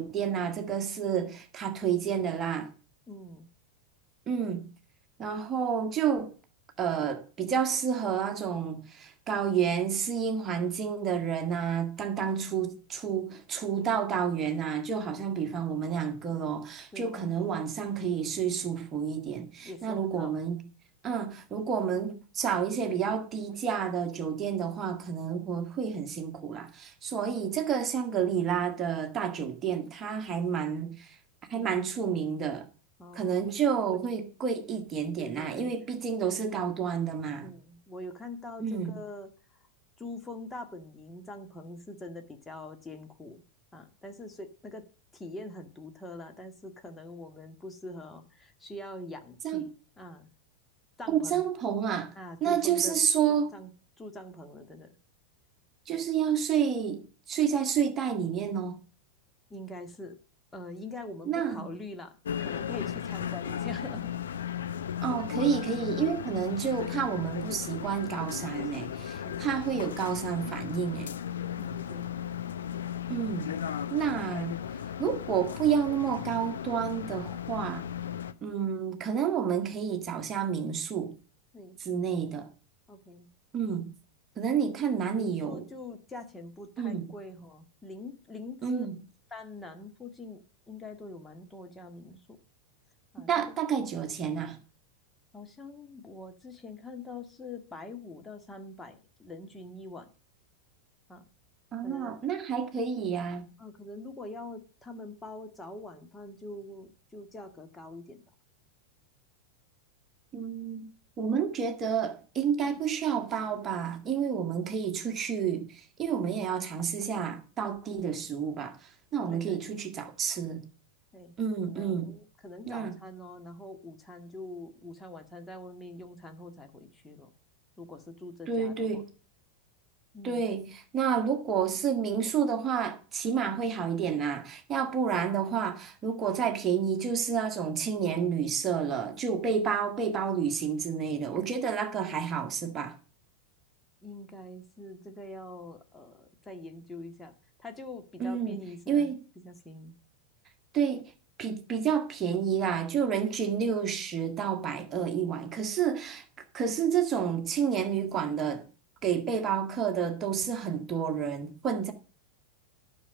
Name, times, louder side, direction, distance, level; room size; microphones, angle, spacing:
voice 1, 0.0-2.7 4.3-4.7 5.2-6.3 6.8-20.6 21.0-31.2 31.5-32.7 33.1-37.5 38.6-39.0 49.4-49.7 51.1-52.1 52.4-53.5 55.9-58.8 61.3-61.7 65.0-71.1 73.1-73.5 73.9-74.6 75.0-77.8 78.4-81.1 81.8-82.5 83.5-83.9 84.4-85.6 86.8-87.1 88.6-88.9 93.3-94.6 101.7-103.4 110.3-110.9 111.2-120.6 121.4-122.1 122.7-122.9 128.5-129.0 130.2-143.0 148.2-149.2 150.7-151.1 151.4-156.2 156.5-158.6 159.0-161.9, right 7 dB, 25° right, 1.8 m, -30 dB
voice 2, 3.1-3.5 15.0-15.2 16.9-17.3 19.6-20.4 31.5-31.8 33.0-33.5 33.9-34.0 35.2-35.7 37.4-39.3 40.0-43.4 43.7-44.8 45.1-49.7 50.0-50.3 51.0-51.4 52.2-53.0 53.3-53.7 54.0-55.0 59.5-60.2 60.5-64.1 68.3-69.6 71.6-72.1 81.5-82.2 82.9-83.3 85.2-88.9 89.3-92.2 93.1-93.3 95.3-100.1 101.1-101.3 101.8-102.2 103.6-108.2 112.7-112.8 119.3-119.8 121.1-121.3 121.6-127.3 127.8-129.0 130.1-130.4 144.0-147.3 147.6-149.9, left 2 dB, 10° left, 1.9 m, -44 dB
sound 1, 62.2-78.3, left 9 dB, 65° left, 0.8 m, -36 dB
11.0 x 6.6 x 6.5 m
figure-of-eight pair, 90°, 0 cm